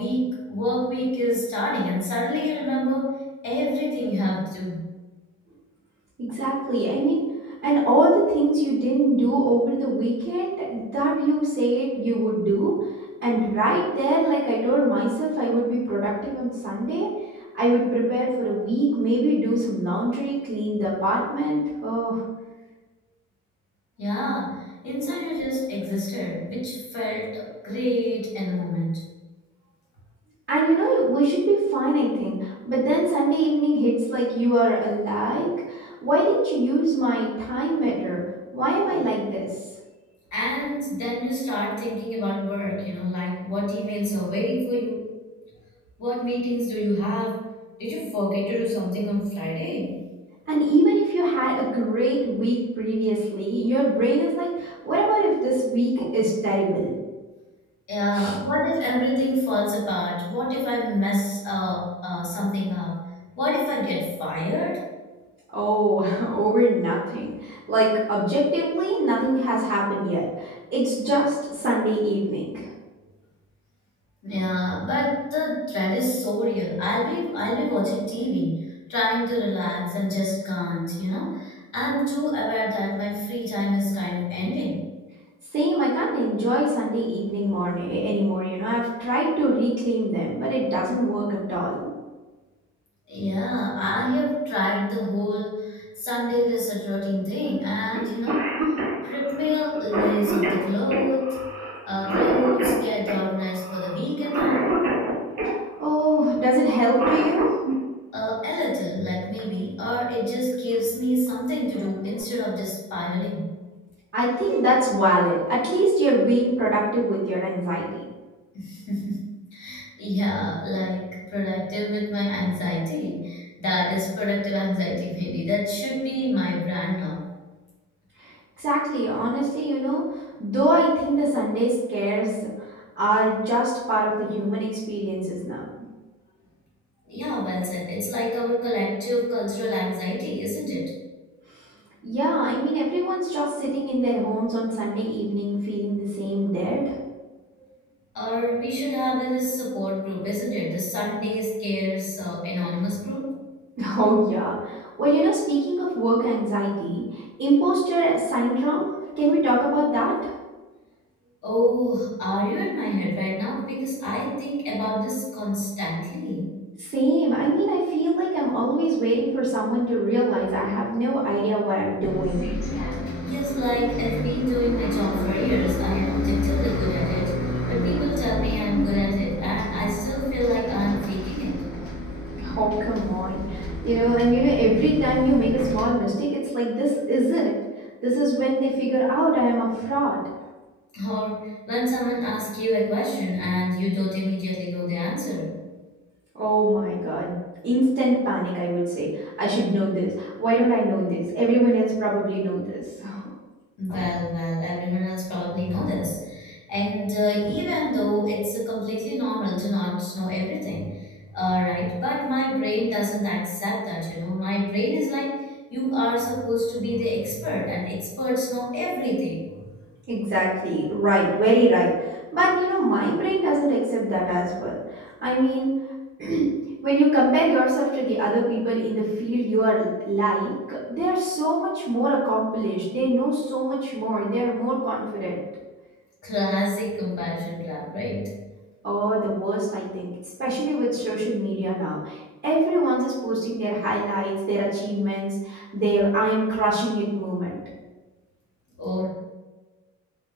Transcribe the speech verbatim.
week work week is starting and suddenly you remember everything you have to do. Exactly. I mean, and all the things you didn't do over the weekend that you said you would do. And right there, like I told myself, I would be productive on Sunday. I would prepare for a week, maybe do some laundry, clean the apartment. Oh, Yeah, inside you just existed, which felt great in the moment. and you know, we should be fine, I think. But then Sunday evening hits like you are uh, like, why didn't you use my time better? Why am I like this? And then you start thinking about work, you know, like what emails are waiting for you, what meetings do you have, did you forget to do something on Friday? And even if you had a great week previously, your brain is like, what about if this week is terrible? Yeah, what if everything falls apart? What if I mess uh, uh, something up? What if I get fired? Oh, over nothing. Like, objectively, nothing has happened yet. It's just Sunday evening. Yeah, but the dread is so real. I'll be I'll be watching T V, trying to relax and just can't, you know. I'm too aware that my free time is kind of ending. Same, I can't enjoy Sunday evening morning anymore, you know. I've tried to reclaim them, but it doesn't work at all. Yeah, I have tried the whole Sunday reset routine thing, and you know, prep meal, lace off the clothes, uh, clothes, get organized for the week, and all. Oh, does it help to you? Uh, a little, like maybe, or it just gives me something to do instead of just spiraling. I think that's valid. At least you're being productive with your anxiety. Yeah, like productive with my anxiety. That is productive anxiety, maybe. That should be my brand now. Exactly. Honestly, you know, though I think the Sunday scares are just part of the human experiences now. Yeah, well said. It's like our collective cultural anxiety, isn't it? Yeah, I mean, everyone's just sitting in their homes on Sunday evening feeling the same dead. Or we should have a support group, isn't it? The Sunday Scares uh, Anonymous group. Oh, yeah. Well, you know, speaking of work anxiety, imposter syndrome, can we talk about that? Oh, are you in my head right now? Because I think about this constantly. Same. I mean, I feel like I'm always waiting for someone to realize I have no idea what I'm doing. Yes, like I've been doing my job for years. I am objectively good at it. But people tell me I'm good at it, and I still feel like I'm faking it. Oh, come on. You know, and you know, every time you make a small mistake, it's like, this is it. This is when they figure out I am a fraud. Or when someone asks you a question and you don't immediately know the answer. Oh my god. Instant panic, I would say. I should know this. Why don't I know this? Everyone else probably know this. Well, well, everyone else probably know this. And uh, even though it's uh, completely normal to not know everything, uh, right? But my brain doesn't accept that, you know. My brain is like, you are supposed to be the expert, and experts know everything. Exactly. Right. Very right. But you know, my brain doesn't accept that as well. I mean, when you compare yourself to the other people in the field you are like, they are so much more accomplished. They know so much more. They are more confident. Classic comparison trap, right? Oh, the worst, I think, especially with social media now. Everyone's is posting their highlights, their achievements, their I am crushing it moment. Or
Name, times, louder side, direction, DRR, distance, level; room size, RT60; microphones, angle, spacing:
voice 1, 0.0-3.1 3.4-4.8 24.0-29.0 40.3-45.0 46.0-47.4 47.8-50.0 57.9-63.0 63.4-64.8 74.2-84.8 93.1-98.8 99.0-101.4 101.9-104.8 108.1-113.5 118.5-119.3 119.5-127.3 137.1-140.9 148.1-153.3 161.4-166.6 173.2-181.6 190.9-195.5 203.8-219.4 236.2-238.3 248.8-249.1, left 1 dB, 80° left, -4 dB, 1.1 m, -26 dB
voice 2, 6.2-17.1 17.4-22.2 25.1-25.2 30.5-38.2 38.5-39.5 50.5-56.9 58.1-58.3 65.5-72.7 85.5-91.9 105.8-107.6 114.1-118.0 128.2-135.7 141.5-141.6 142.0-147.0 153.8-160.3 166.8-172.5 182.4-190.2 196.4-197.4 197.6-203.2 220.1-225.9 226.2-226.5 226.8-235.4 238.8-240.1 240.4-247.6, right 1 dB, 35° right, -8 dB, 0.8 m, -23 dB
Cough, 97.9-98.0 98.3-105.6 106.7-107.8 109.4-109.5 110.5-110.8 111.3-111.4 111.7-112.2, right 1 dB, 85° right, 0.8 m, -26 dB
Bus, 172.0-185.8, left 1 dB, 50° left, 0.8 m, -29 dB
2.2 x 2.1 x 3.0 m, 1.2 s
cardioid pair, 90°, 30 cm